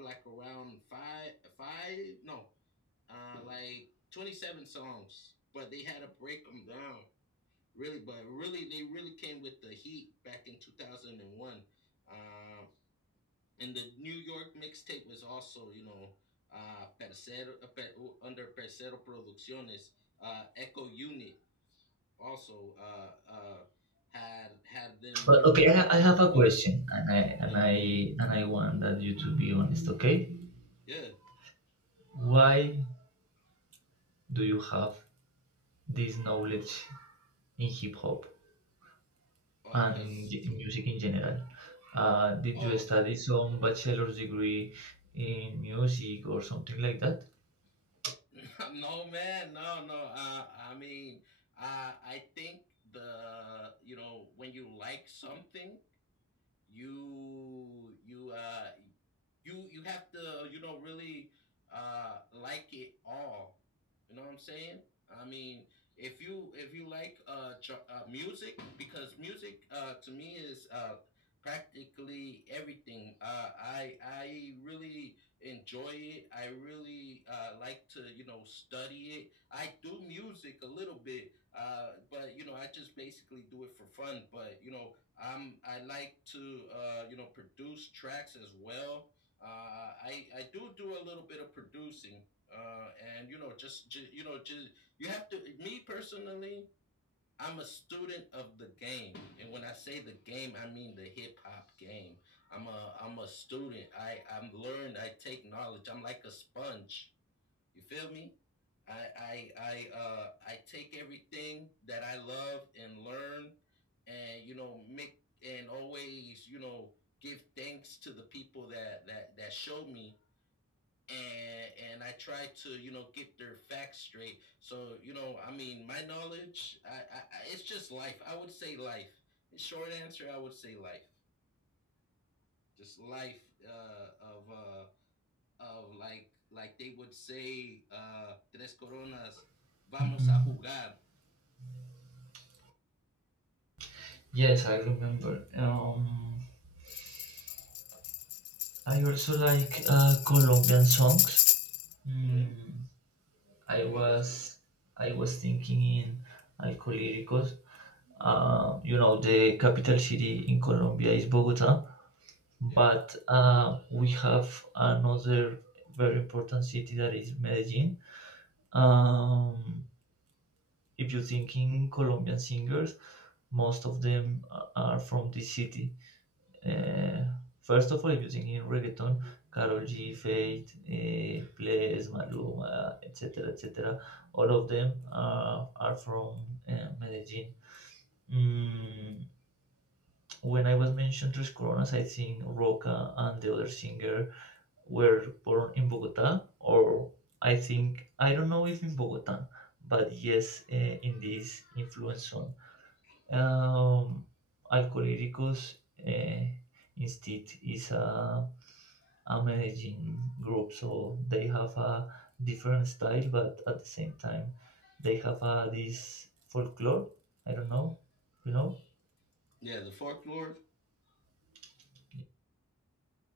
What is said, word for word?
like around five, five, no, uh, like twenty-seven songs, but they had to break them down, really. But really, they really came with the heat back in two thousand one. Uh, and the New York mixtape was also, you know, uh, Percero, uh, under Percero Producciones, uh, Echo Unit also uh, uh, had had them. But okay, I, I have a question, and I and I and I want that you to be honest. Okay, Yeah. why do you have this knowledge in hip hop Oh, and in, cause in music in general? Uh, did you oh study some bachelor's degree in music or something like that? no, man, no, no. Uh, I mean, uh, I think the you know when you like something, you you uh you you have to you know really uh like it all. You know what I'm saying? I mean, if you if you like uh, ch- uh music, because music uh to me is uh practically everything. Uh I I really enjoy it. I really uh like to, you know, study it. I do music a little bit, uh but you know, I just basically do it for fun, but you know, I'm I like to uh you know, produce tracks as well. Uh I I do do a little bit of producing, uh, and you know, just, ju- you know, just you have to. Me personally, I'm a student of the game, and when I say the game, I mean the hip hop game. I'm a I'm a student. I I'm learned. I take knowledge. I'm like a sponge. You feel me? I I I uh I take everything that I love and learn, and you know, make and always, you know, give thanks to the people that that that show me, and and I try to, you know, get their facts straight. So you know, I mean, my knowledge, I, I, I it's just life. I would say life. In short answer, I would say life. Just life, uh, of uh, of like like they would say, uh, tres coronas, vamos a Mhm. jugar. Yes, I remember. Um, I also like uh, Colombian songs. Hmm. Mm, I Give me the was I was thinking in Alcolíricos. Uh, you know, the capital city in Colombia is Bogota, yeah. but uh, we have another very important city that is Medellin. Um, if you think in Colombian singers, most of them a- are from this city. Uh, First of all, if you think in reggaeton, Karol G, Fate, uh, Blaze, Maluma, et cetera, et cetera, all of them uh, are from uh, Medellin. Mm, when I was mentioned Tres Coronas, I think Roca and the other singer were born in Bogota, or I think I don't know if in Bogota, but yes, uh, in this influence zone. Um, Alcolíricos uh, instead is a, a Medellin group, so they have a different style, but at the same time, they have uh, this folklore. I don't know, you know. Yeah, the folklore.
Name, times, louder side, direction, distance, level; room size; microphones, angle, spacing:
voice 1, 0.0-1.3 1.6-2.4 3.1-3.8 4.1-7.0 7.7-11.6 12.1-12.7 13.6-16.1 16.5-19.9 20.2-21.4 22.2-23.6 24.1-26.4 27.4-27.6 30.9-31.1 32.2-32.3 39.6-40.3 42.5-42.8 48.3-52.6 52.8-55.8 56.7-58.9 59.4-61.4 61.7-63.5 64.1-64.8 65.1-71.0 71.4-81.3 81.5-84.9 85.2-89.0 89.4-92.2 92.5-96.6 97.4-107.1 107.7-108.3 108.9-113.5 114.1-115.1 115.4-116.9 117.2-120.1 121.1-129.2 129.5-131.0 132.8-134.9 135.6-136.2 136.5-139.4 139.9-141.0 152.2-152.5 153.9-154.5 162.6-162.8 200.9-202.2 203.0-203.2 208.8-209.2 210.1-210.3 210.8-210.9 212.5-212.7 214.6-215.0 218.5-218.8 219.6-220.6, left 2 dB, 50° left, 3.0 m, -46 dB
voice 2, 25.1-30.6 32.1-32.9 34.3-35.0 35.9-37.1 37.6-38.3 39.7-47.2 48.0-48.1 140.0-140.5 141.6-141.9 143.8-146.4 146.8-147.5 148.9-151.4 152.0-152.8 153.7-154.5 155.0-162.0 162.6-165.6 165.9-168.4 168.7-169.8 171.0-175.9 176.6-188.0 188.3-189.2 190.4-194.5 194.9-197.1 197.4-202.7 203.3-204.2 204.7-205.7 206.0-206.6 207.0-208.5 209.3-214.5 215.0-216.2 216.5-217.1 217.5-218.0 218.5-218.8 222.1-222.2, right 2 dB, 75° right, 1.8 m, -29 dB
Tambourine, 146.9-151.9, left 20 dB, 75° left, 0.3 m, -30 dB
5.3 x 5.2 x 3.5 m
head